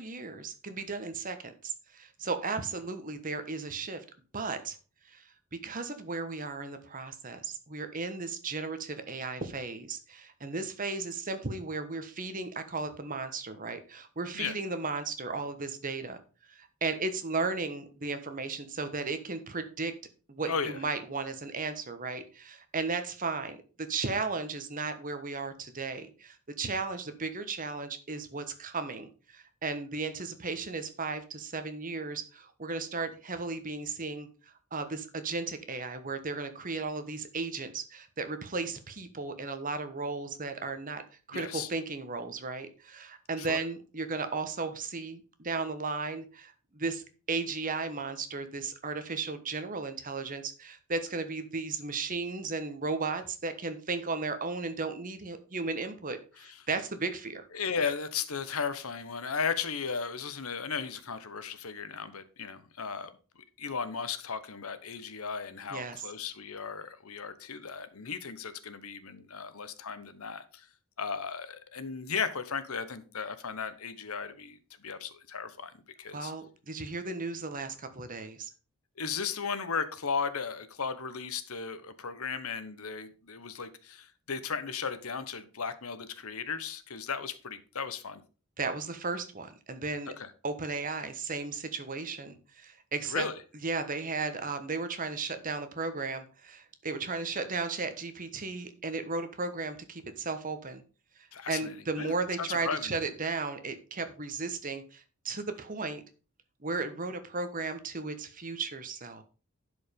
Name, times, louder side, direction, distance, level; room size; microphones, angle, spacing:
voice 1, 0.0-4.0 4.3-4.8 5.1-5.3 5.6-16.2 16.5-19.9 20.3-34.3 34.7-41.0 41.3-57.5 65.7-66.1 76.1-78.5 88.6-90.1 90.4-93.3 93.6-100.8 101.5-106.0 106.6-109.2, right 4 dB, 40° right, 1.2 m, -35 dB
voice 2, 20.5-20.8 41.3-41.7 43.4-43.6 57.5-63.1 63.6-70.4 71.0-74.6 74.8-75.7 76.0-76.3 79.0-88.2 90.2-90.3 93.1-93.3 101.3-101.7 102.0-102.1 102.4-102.9, left 5 dB, 80° left, 1.1 m, -35 dB
11.5 x 5.2 x 5.2 m
head